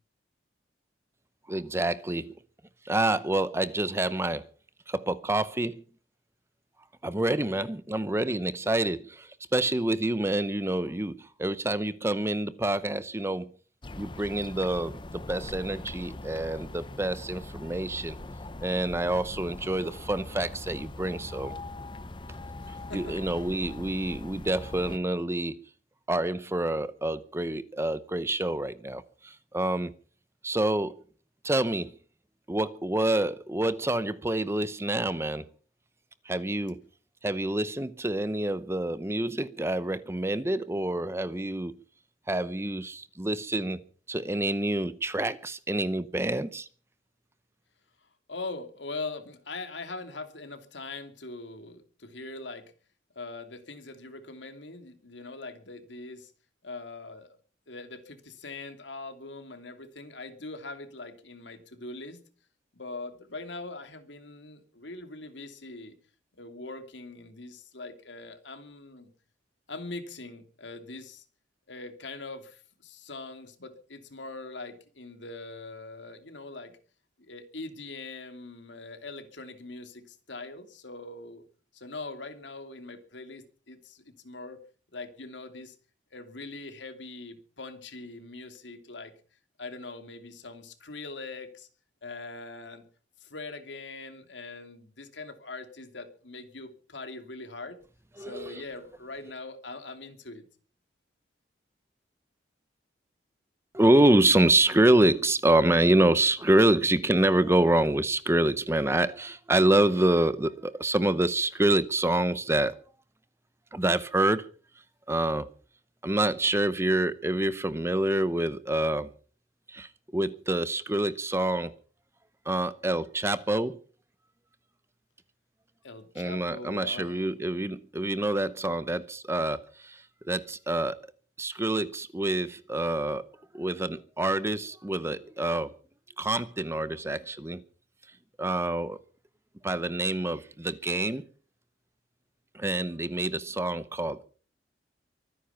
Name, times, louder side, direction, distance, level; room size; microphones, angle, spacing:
voice 1, 1.5-2.3 2.8-4.5 4.9-5.8 7.0-13.5 14.0-18.2 18.6-21.5 22.7-25.6 26.1-29.9 30.4-31.0 31.4-31.9 32.5-35.5 36.2-36.8 37.2-41.7 42.3-43.8 44.1-46.7 98.2-98.6 103.7-112.8 113.7-114.5 115.1-115.5 116.0-119.1 119.7-121.7 122.5-123.8 126.2-131.0 131.4-133.2 133.5-135.7 136.2-137.6 138.4-139.0 139.6-141.2 142.5-144.2, right 1 dB, 15° right, 0.7 m, -27 dB
sound 1, 13.8-25.0, left 2 dB, 25° left, 0.7 m, -41 dB
voice 2, 22.6-23.2 48.3-52.7 53.1-56.3 56.6-57.3 57.7-62.2 62.7-65.9 66.3-69.1 69.7-71.2 71.7-76.8 77.2-81.4 81.7-84.6 84.9-85.8 86.1-89.1 89.6-91.7 92.0-92.8 93.2-97.8 98.2-100.5 125.8-127.4, left 3 dB, 80° left, 2.8 m, -42 dB
24.0 x 10.0 x 5.7 m
head